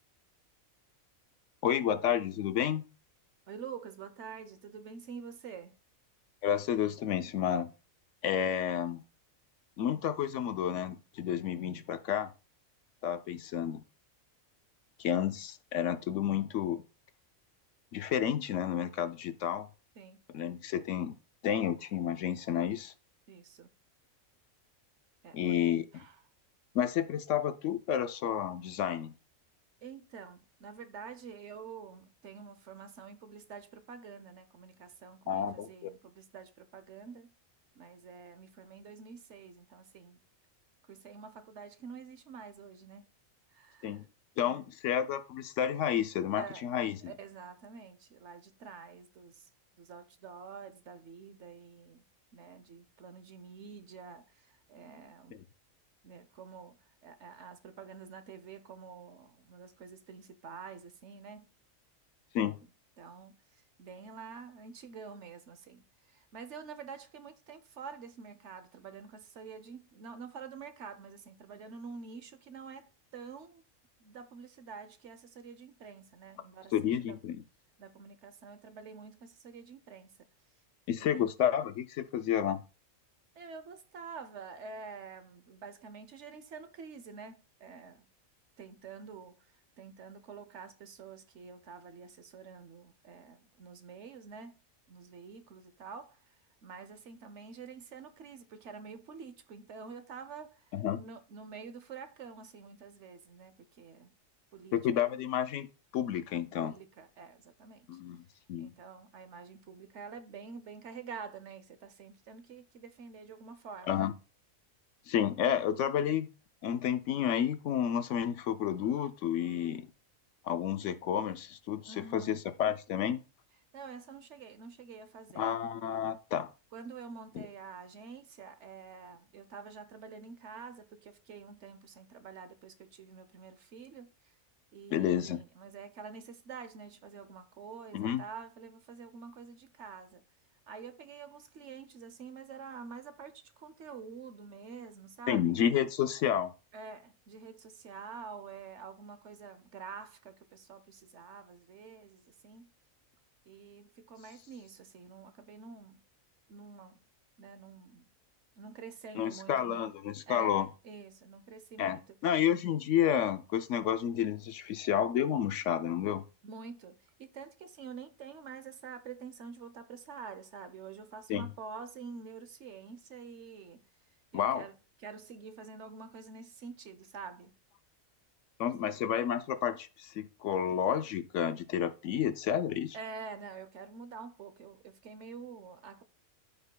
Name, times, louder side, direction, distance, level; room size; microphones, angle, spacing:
voice 1, 1.6-2.8 6.4-7.7 8.2-9.0 9.8-12.3 13.0-13.8 15.0-16.8 17.9-19.7 20.3-21.1 21.4-22.9 25.3-25.8 26.7-29.1 35.3-35.9 43.8-44.0 44.4-47.0 62.3-62.6 76.7-77.4 80.9-82.6 100.7-101.0 104.7-105.7 105.9-106.7 107.9-108.2 108.5-108.7 113.9-114.1 115.1-116.3 116.6-119.9 120.4-123.2 125.4-126.5 127.4-127.5 134.9-135.4 137.9-138.2 145.3-146.5 159.2-160.7 161.8-166.2 171.3-171.5 174.3-174.6 178.6-183.0, left 9 dB, 70° left, 0.9 m, -30 dB
voice 2, 3.5-5.8 20.0-20.2 23.3-23.7 25.2-25.6 25.9-26.2 29.8-37.3 37.7-40.2 40.8-43.0 43.5-44.0 44.4-44.6 46.4-46.6 47.0-49.5 49.8-52.0 52.3-55.4 56.0-61.5 62.6-62.7 63.0-73.6 74.0-77.2 77.8-80.1 81.0-81.3 83.3-88.1 88.6-89.4 89.8-94.6 94.9-96.3 96.6-104.1 104.5-104.8 105.1-105.2 106.5-107.9 108.6-114.1 121.9-122.4 123.7-125.5 126.7-134.3 134.7-140.2 140.7-145.6 146.7-152.7 153.5-156.0 156.5-157.0 157.4-158.1 158.6-159.9 160.3-162.2 166.4-173.8 174.3-174.7 175.0-177.5 182.9-186.0, right 6 dB, 65° right, 1.0 m, -48 dB
14.0 x 5.2 x 2.2 m
omnidirectional pair, 1.4 m